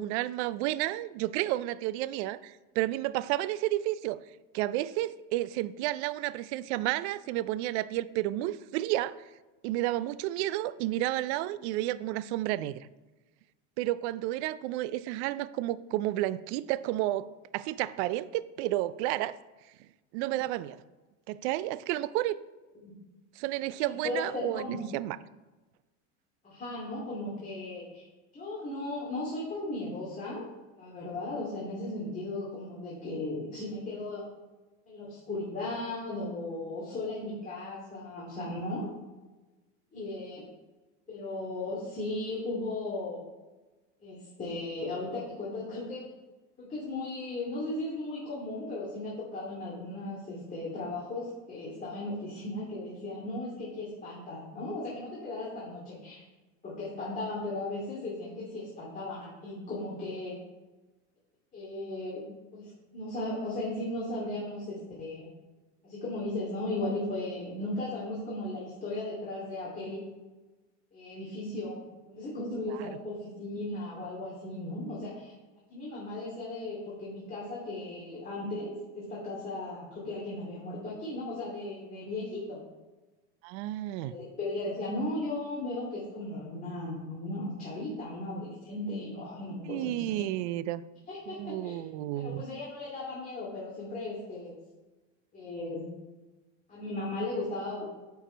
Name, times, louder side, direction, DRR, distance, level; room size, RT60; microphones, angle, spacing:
voice 1, 0.0-4.2 4.5-9.2 9.6-12.9 13.8-17.3 17.5-19.3 20.1-20.8 21.3-22.4 23.4-25.2 72.7-72.8 83.4-84.1 89.7-90.8 91.3-92.4, right 15 dB, 65° right, 17 dB, 0.5 m, -31 dB
voice 2, 23.8-24.9 26.4-28.1 28.3-30.4 30.8-34.3 34.9-38.9 39.9-40.4 41.1-43.2 44.0-46.0 46.6-56.2 56.6-60.4 61.5-62.3 62.5-65.3 65.8-70.1 70.9-71.8 72.1-75.3 75.7-82.6 84.0-90.3 91.1-91.8 92.2-94.5 95.3-95.9 96.7-97.9, left 2 dB, 25° left, -6 dB, 2.4 m, -36 dB
9.1 x 4.8 x 4.4 m, 1.2 s
supercardioid pair, 120°, 36 cm